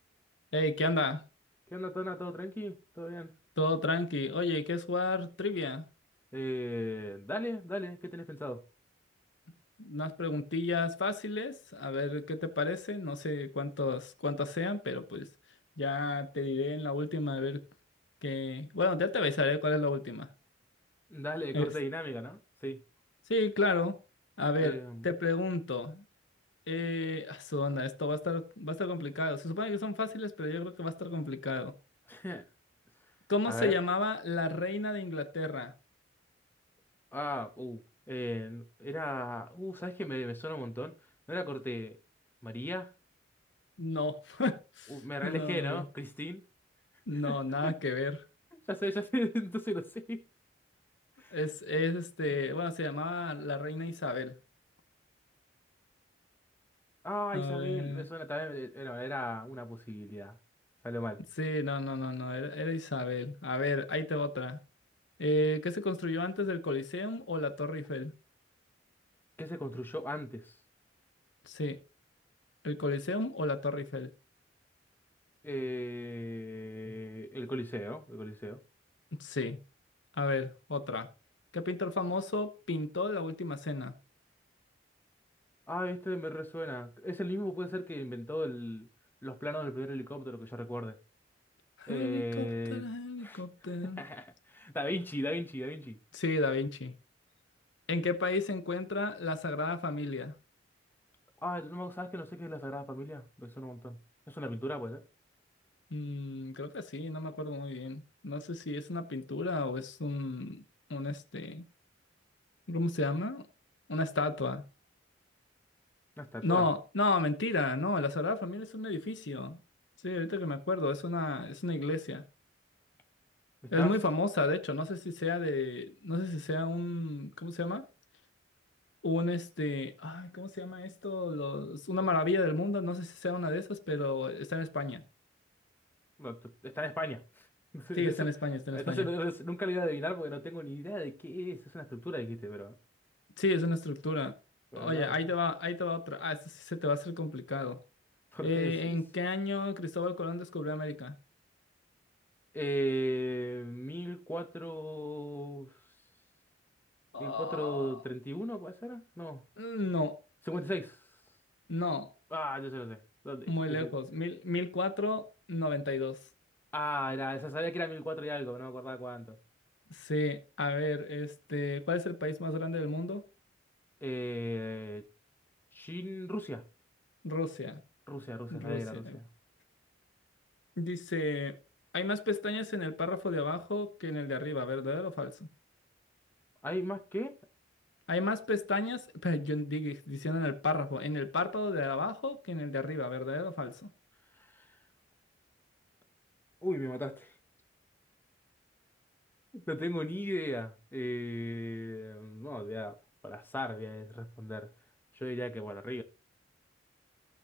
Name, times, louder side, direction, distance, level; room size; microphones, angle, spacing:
voice 1, 0.5-1.2 3.6-5.8 9.8-15.3 15.8-17.6 18.2-20.3 21.5-21.7 23.3-24.0 24.4-24.8 25.0-26.0 26.7-31.7 33.3-35.7 43.8-45.8 47.1-48.2 51.3-54.3 57.3-58.0 61.4-64.6 65.2-68.1 71.4-71.8 72.6-74.1 79.2-79.6 80.2-81.1 81.5-83.9 91.8-94.0 96.1-96.9 97.9-100.3 105.9-110.6 110.9-111.7 112.7-113.4 113.9-114.6 116.4-119.6 120.0-122.2 123.7-127.8 129.0-135.0 138.0-139.1 143.4-144.3 144.8-147.8 148.4-151.1 157.1-158.0 159.6-160.1 161.7-162.1 163.5-165.2 165.5-166.2 169.9-173.2 177.2-177.8 178.5-179.2 180.8-181.6 181.9-185.3 188.1-193.9, left 2 dB, 85° left, 1.1 m, -32 dB
voice 2, 1.7-3.3 6.3-8.6 21.1-22.8 24.6-25.0 32.1-32.4 33.5-33.8 37.1-37.8 38.1-40.9 41.3-42.0 42.4-42.9 44.9-46.4 47.2-47.7 48.7-50.2 51.2-51.4 57.0-60.4 60.8-61.2 69.4-70.5 75.4-78.6 85.7-88.9 89.2-91.0 91.9-92.8 93.2-93.4 93.8-96.0 101.4-104.0 104.3-105.0 116.2-116.6 123.6-123.9 136.2-137.5 137.7-138.3 138.7-142.7 144.7-145.1 148.3-149.0 152.5-155.7 157.2-159.4 160.5-161.0 162.3-163.0 163.2-163.9 166.7-169.4 174.0-175.0 175.7-176.6 178.1-179.2 186.6-187.4 194.5-194.6 196.6-197.3 199.5-203.0 203.2-204.7 205.1-206.0, equal, 10° left, 0.9 m, -37 dB
16.5 x 6.0 x 3.0 m
head